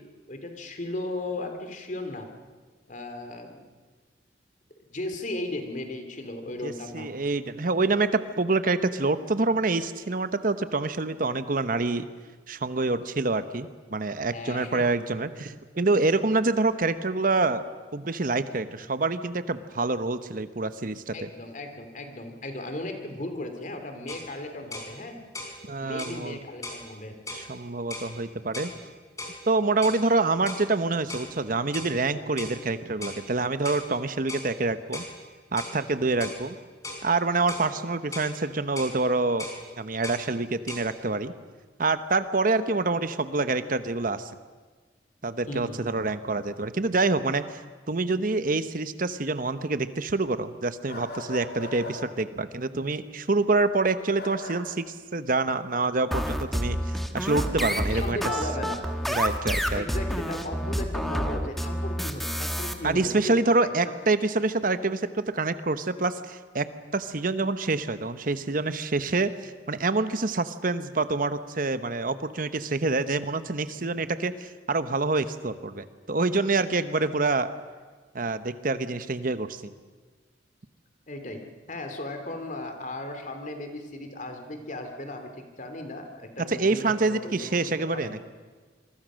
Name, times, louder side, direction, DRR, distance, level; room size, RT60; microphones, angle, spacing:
voice 1, 0.3-2.3 2.9-3.6 4.9-7.1 14.3-14.9 21.1-25.2 25.8-27.1 45.5-45.8 57.9-58.8 59.1-59.2 59.7-63.3 63.6-63.9 81.1-81.4 81.7-88.1, left 2 dB, 45° left, 6 dB, 3.2 m, -36 dB
voice 2, 6.6-12.1 12.5-17.6 17.9-21.3 25.7-26.4 27.3-28.7 29.5-35.0 35.5-36.5 37.0-39.5 39.8-41.3 41.8-44.3 45.2-47.6 47.9-56.8 57.1-58.2 59.1-59.8 62.8-66.7 66.9-77.5 78.1-79.7 86.5-88.2, right 3 dB, 50° right, 12 dB, 1.0 m, -26 dB
sound 1, 24.1-24.3 24.7-24.9 25.3-25.6 26.0-26.2 26.6-26.8 27.3-27.5 27.9-28.1 28.5-28.8 29.2-29.4 29.8-30.0 30.5-30.7 31.1-31.3 31.7-31.9 32.4-32.6 33.0-33.2 33.6-33.9 34.3-34.5 34.9-35.1 35.6-35.8 36.2-36.4 36.8-37.1 37.5-37.7 38.1-38.3 38.8-39.0 39.4-39.6 40.0-40.2 40.7-40.8, left 2 dB, 20° left, 4.2 m, -37 dB
sound 2, 50.9-52.0 54.2-54.6 57.3-57.5 58.3-58.7, left 1 dB, 65° left, 6.8 m, -39 dB
sound 3, 56.1-62.7, equal, ahead, 1.6 m, -28 dB
26.5 x 23.5 x 6.4 m, 1.4 s
head